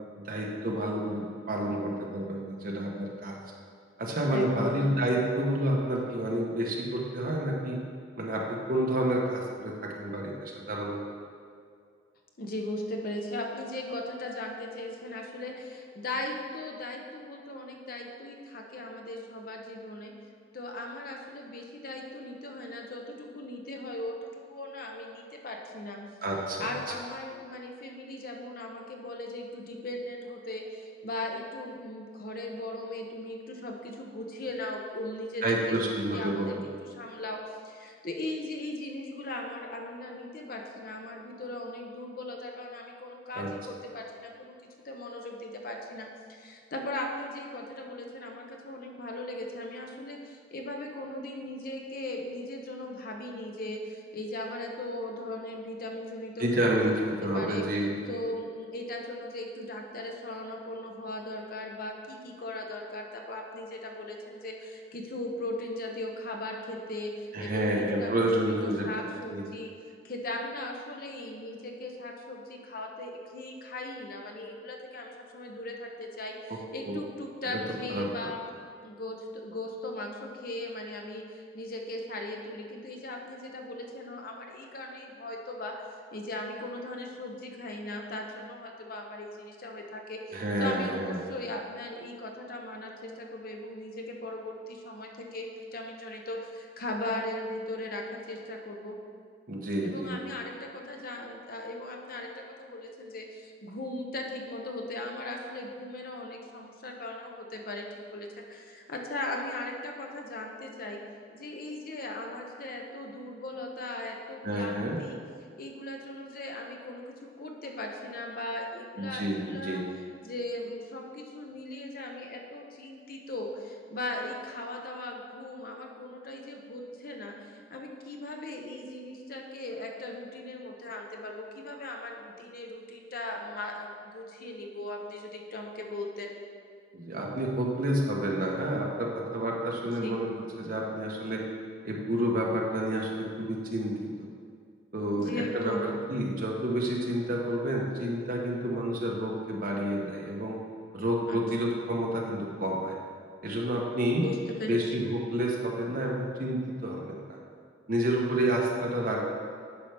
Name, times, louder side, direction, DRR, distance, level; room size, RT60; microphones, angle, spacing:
voice 1, 0.1-3.4 4.0-7.8 8.2-11.0 26.2-26.7 35.4-36.6 43.4-43.5 56.4-58.1 67.3-68.9 69.3-69.4 76.5-76.6 76.9-77.0 77.5-77.6 77.9-78.1 90.3-91.2 99.5-100.1 114.4-115.0 119.0-119.8 136.9-141.4 141.8-144.3 144.9-150.6 150.9-153.0 153.4-154.2 154.7-157.2 157.9-159.2, right 1 dB, 55° right, -1 dB, 1.1 m, -29 dB
voice 2, 4.3-4.8 12.4-20.1 20.5-26.0 26.6-35.8 36.1-37.4 37.6-56.7 57.3-57.6 58.1-69.7 70.0-78.5 78.8-85.7 86.1-99.0 99.8-111.0 111.3-115.2 115.6-117.0 117.4-119.8 120.2-136.3 139.8-140.2 145.1-145.9 151.3-151.4 151.7-151.8 154.2-155.1, left 1 dB, 55° left, 2 dB, 0.9 m, -38 dB
9.7 x 5.7 x 3.4 m, 2.2 s
head